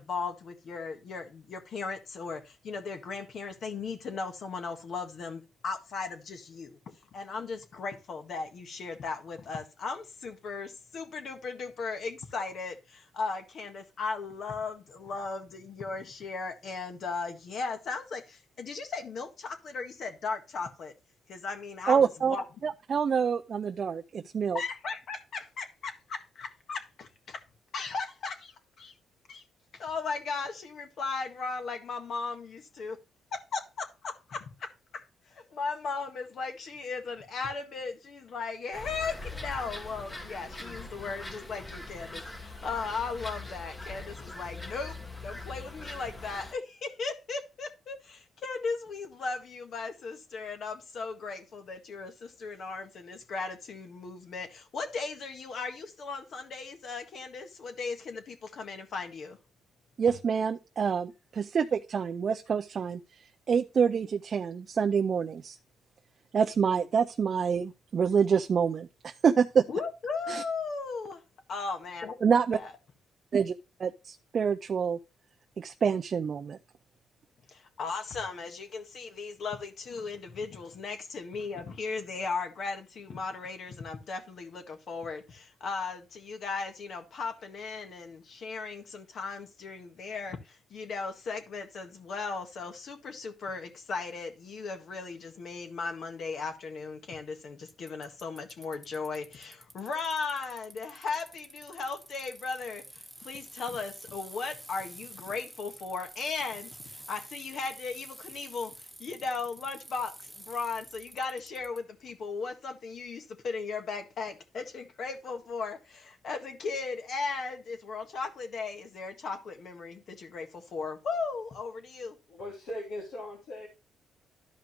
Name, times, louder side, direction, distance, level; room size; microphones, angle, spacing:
voice 1, 0.0-20.9 21.3-22.4 24.5-27.4 27.7-28.9 29.3-29.4 29.7-33.0 33.3-35.0 35.3-44.9 45.2-59.4 60.1-60.2 69.7-71.2 71.5-72.7 77.5-108.7 109.0-122.2, left 4 dB, 60° left, 1.6 m, -37 dB
voice 2, 21.9-22.4 22.6-24.6 60.0-63.0 63.5-65.6 66.3-69.7 70.3-70.4 72.2-72.6 73.3-73.5 73.8-75.0 75.6-76.6, right 6 dB, 50° right, 0.5 m, -27 dB
sound 1, 38.7-46.5, left 2 dB, 20° left, 1.3 m, -42 dB
Bicycle, 97.7-111.8, right 1 dB, 5° right, 1.3 m, -49 dB
voice 3, 122.3-123.7, left 1 dB, 80° left, 2.6 m, -39 dB
12.5 x 5.1 x 3.1 m
cardioid pair, 90°, 0 cm